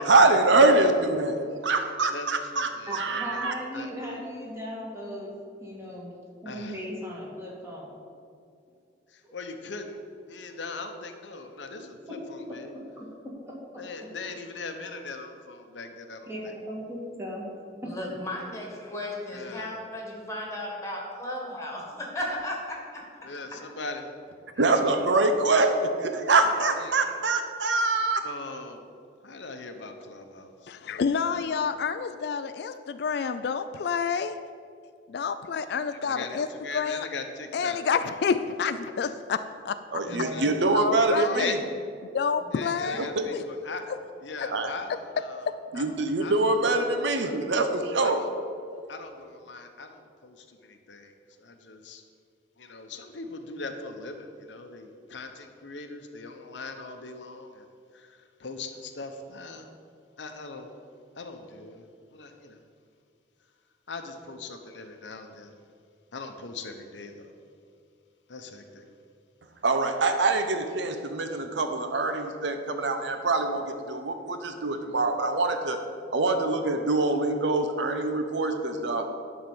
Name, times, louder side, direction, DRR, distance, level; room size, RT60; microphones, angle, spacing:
voice 1, 0.1-3.5 24.6-28.2 39.9-41.6 43.0-43.1 44.5-44.7 45.7-48.2 69.6-75.8 76.1-79.0, right 2 dB, 80° right, 7 dB, 0.8 m, -24 dB
voice 2, 2.1-4.2 6.5-6.8 9.1-10.0 10.3-12.7 13.8-16.2 19.3-19.8 23.2-24.1 26.2-26.9 28.2-28.9 29.2-30.7 31.3-31.4 36.0-37.8 40.0-40.8 41.4-41.6 42.5-43.8 44.2-45.4 45.7-45.8 46.2-47.0 48.0-48.3 48.9-51.1 51.4-52.0 52.6-57.7 57.9-59.7 60.2-60.8 61.2-62.6 63.9-65.5 66.1-67.3 68.3-68.9, left 4 dB, 80° left, 6 dB, 0.8 m, -40 dB
voice 3, 2.9-5.3 5.6-6.1 6.4-7.9 12.1-12.2 16.3-17.5 17.8-18.0 40.0-40.5, equal, 15° right, -4 dB, 2.0 m, -37 dB
voice 4, 17.8-23.0 24.5-24.6, left 1 dB, 15° left, -2 dB, 1.7 m, -35 dB
voice 5, 30.7-34.4 35.1-36.5 36.7-37.1 37.5-39.8 40.7-41.5 42.1-43.4 43.9-44.0 44.4-44.5 45.5-45.6, left 6 dB, 60° left, 10 dB, 0.3 m, -29 dB
10.5 x 4.0 x 7.1 m, 2.3 s
head